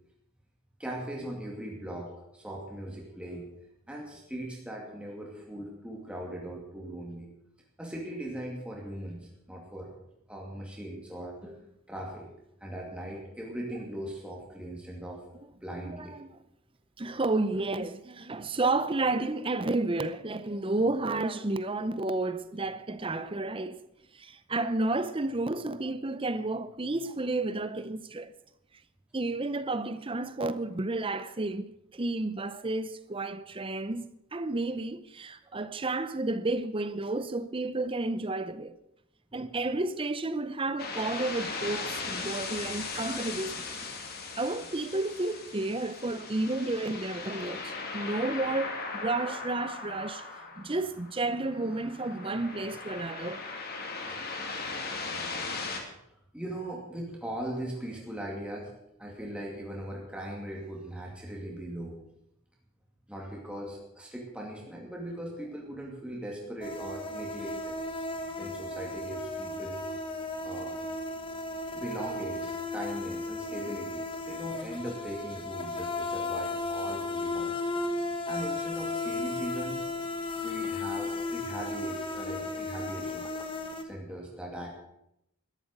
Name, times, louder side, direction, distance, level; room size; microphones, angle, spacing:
voice 1, 0.8-3.5 3.9-7.3 7.8-9.9 10.3-11.6 11.9-12.3 12.6-15.2 15.6-16.2 17.0-17.1 19.1-19.2 35.4-35.8 54.1-54.2 56.3-58.7 59.0-62.0 63.1-67.8 68.4-69.8 70.4-70.8 71.7-77.5 78.3-79.9 80.4-83.3 83.8-84.7, right 1 dB, 5° right, 2.4 m, -39 dB
voice 2, 15.8-16.3 17.0-23.8 24.1-28.3 29.1-38.8 39.3-43.9 44.4-50.3 50.6-53.4, right 2 dB, 25° right, 0.6 m, -31 dB
sound 1, 40.8-55.8, left 4 dB, 45° left, 2.5 m, -38 dB
sound 2, 66.6-83.8, left 2 dB, 25° left, 1.4 m, -35 dB
13.5 x 12.0 x 6.6 m
head